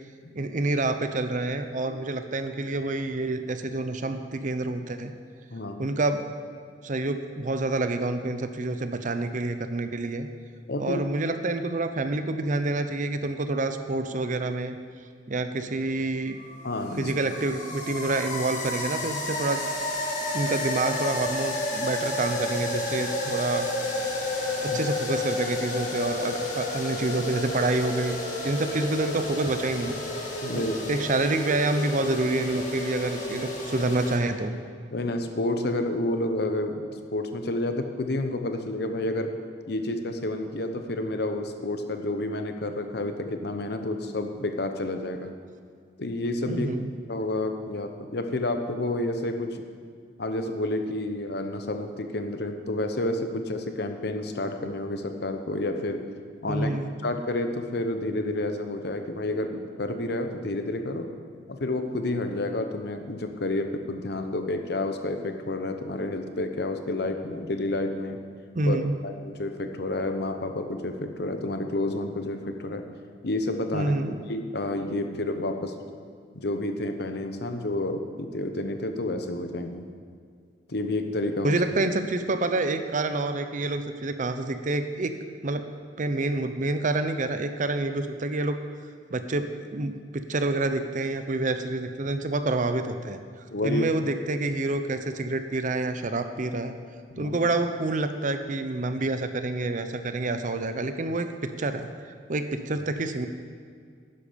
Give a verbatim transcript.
इन इन्हीं राह पे चल रहे हैं और मुझे लगता है इनके लिए वही ये ऐसे जो नशा मुक्ति केंद्र होते हैं, हाँ। उनका सहयोग बहुत ज़्यादा लगेगा उनको इन सब चीज़ों से बचाने के लिए, करने के लिए। और और मुझे लगता है इनको थोड़ा फैमिली को भी ध्यान देना चाहिए कि तो उनको थोड़ा स्पोर्ट्स वगैरह में या किसी हाँ, फिजिकल एक्टिविटी में थोड़ा इन्वॉल्व करेंगे ना, तो उससे थोड़ा उनका दिमाग, थोड़ा हार्मोन्स बेटर काम करेंगे, जिससे थोड़ा अच्छे से फोकस कर सके चीज़ों पे और अ- अ- अन्य चीज़ों पे, जैसे पढ़ाई हो गई, इन सब चीज़ों पे तो उनका फोकस बचा ही नहीं। तो एक शारीरिक व्यायाम भी बहुत ज़रूरी है इन लोग के लिए, अगर ये लोग सुधरना चाहें तो। वही ना, स्पोर्ट्स अगर वो लोग अगर स्पोर्ट्स में चले जाते खुद ही उनको पता चल गया भाई, अगर ये चीज़ का सेवन किया तो फिर मेरा वो स्पोर्ट्स का जो भी मैंने कर रखा है अभी तक कितना मेहनत, वो सब बेकार चला जाएगा। तो ये सब भी हम्म। होगा। या या फिर आपको ऐसे कुछ, आप जैसे बोले कि अ, नशा मुक्ति केंद्र, तो वैसे वैसे कुछ ऐसे कैंपेन स्टार्ट करने होंगे सरकार को, या फिर ऑनलाइन हम्म। स्टार्ट करें तो फिर धीरे धीरे ऐसा हो जाए कि भाई अगर कर भी रहे हो तो धीरे धीरे करो, और फिर वो खुद ही हट जाएगा। तुम्हें जब करियर पे खुद ध्यान दोगे, क्या उसका इफेक्ट पड़ रहा है तुम्हारे हेल्थ पे, क्या उसके लाइफ डेली लाइफ में, वर्क लाइफ हम्म। में जो इफेक्ट हो रहा है, माँ पापा को जो इफेक्ट हो रहा है, तुम्हारे क्लोज वन को जो इफेक्ट हो रहा है, ये सब बताने हम्म। की आ, ये फिर वापस जो भी थे पहले इंसान जो पीते होते नहीं थे तो वैसे हो जाएंगे। तो ये भी एक तरीका हो मुझे लगता सकता है इन सब चीज़ को पता है, एक कारण और है कि ये लोग सब चीज़ें कहाँ से सीखते हैं। एक, एक मतलब क्या, मेन मेन कारण नहीं कह रहा, एक कारण ये भी हो सकता है कि ये लोग बच्चे पिक्चर वगैरह देखते हैं या कोई वेब सीरीज देखते हैं तो इनसे बहुत प्रभावित होते हैं। है। तो वही, इनमें वो देखते हैं कि हीरो कैसे सिगरेट पी रहा है या शराब पी रहा है, तो उनको बड़ा वो कूल लगता है कि हम भी ऐसा करेंगे, वैसा करेंगे, ऐसा हो जाएगा। लेकिन वो एक पिक्चर है, वो एक पिक्चर तक ही सीमित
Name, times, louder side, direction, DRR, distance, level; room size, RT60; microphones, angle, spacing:
voice 1, 0.4-5.1 5.8-6.2 6.8-10.3 10.8-14.8 15.3-16.4 17.0-19.6 20.3-23.7 24.6-30.0 30.5-34.6 46.5-47.0 56.5-57.1 68.5-69.0 73.7-74.3 81.4-85.2 85.4-85.6 86.0-88.6 89.1-93.2 93.6-96.7 97.2-103.3, right 2 dB, 45° right, 9 dB, 0.7 m, -28 dB
voice 2, 5.5-6.0 10.7-11.0 16.6-17.1 24.7-24.8 30.4-30.8 34.9-39.3 39.7-45.3 46.0-46.7 47.1-49.6 50.2-56.0 56.4-56.7 57.0-61.1 61.5-68.2 68.7-68.8 69.0-72.8 73.2-73.9 74.3-75.7 76.3-79.9 80.7-81.6 93.5-93.8 97.1-97.4, left 2 dB, 65° left, 6 dB, 1.0 m, -30 dB
sound 1, 16.2-34.2, left 2 dB, 45° left, 2.1 m, -31 dB
12.0 x 9.9 x 5.2 m, 2.1 s
head